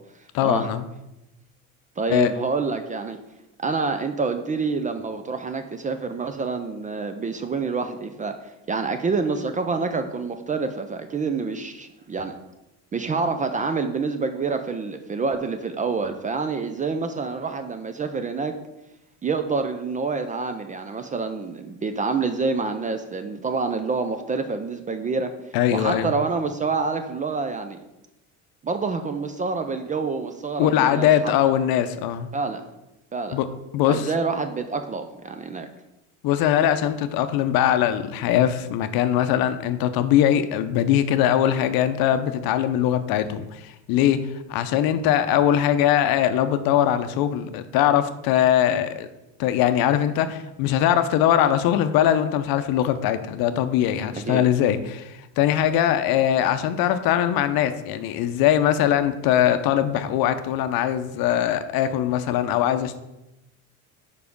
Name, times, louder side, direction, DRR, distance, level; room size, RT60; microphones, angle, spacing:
voice 1, 0.3-0.9 2.1-2.3 25.5-26.1 30.6-32.3 33.3-33.5 33.7-34.1 36.2-44.2 44.5-49.1 49.4-63.0, left 10 dB, 65° left, 10 dB, 0.7 m, -21 dB
voice 2, 2.0-3.2 3.6-8.4 8.7-12.4 12.9-18.5 19.2-25.3 25.7-27.8 28.6-31.3 32.3-32.6 33.1-33.4 33.9-35.7 54.2-54.4, right 4 dB, 20° right, 8 dB, 0.4 m, -27 dB
4.8 x 4.8 x 5.2 m, 0.94 s
supercardioid pair, 105°, 39 cm